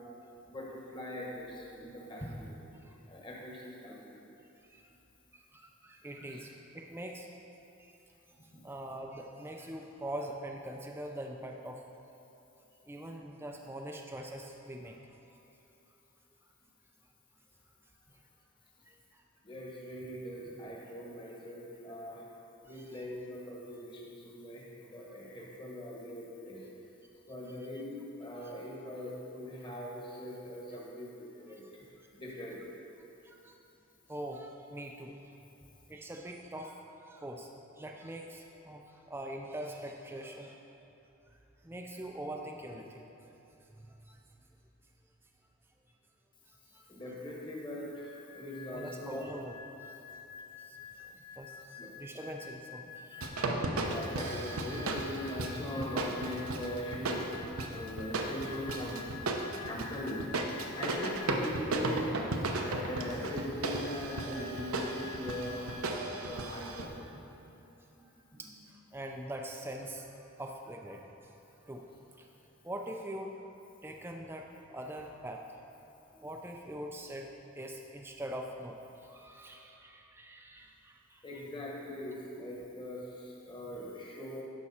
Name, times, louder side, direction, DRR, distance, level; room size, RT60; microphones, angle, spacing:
voice 1, 0.4-2.5 3.1-4.2 6.3-6.4 8.5-8.6 19.4-22.2 22.6-26.6 27.3-31.6 32.1-32.6 46.9-49.3 51.8-51.9 53.8-57.2 57.7-59.0 59.7-62.0 62.4-65.7 66.2-67.2 68.0-68.5 81.2-84.4, left 1 dB, 20° left, -4 dB, 1.3 m, -41 dB
voice 2, 5.3-7.4 7.8-7.9 8.6-11.8 12.9-15.0 18.9-19.2 22.7-23.1 28.4-28.5 31.6-31.7 33.2-33.5 34.1-35.1 35.9-37.5 37.8-40.6 41.6-43.0 43.8-44.2 46.5-46.8 48.7-50.0 50.6-53.3 68.4-71.4 71.6-72.3 72.6-73.3 73.8-75.5 76.1-81.2, right 1 dB, 10° right, 1 dB, 0.4 m, -43 dB
sound 1, 48.0-61.7 63.6-65.8, left 6 dB, 50° left, 1.4 m, -49 dB
sound 2, 53.2-66.9, right 2 dB, 90° right, 0.8 m, -35 dB
10.5 x 6.0 x 4.2 m, 2.9 s
head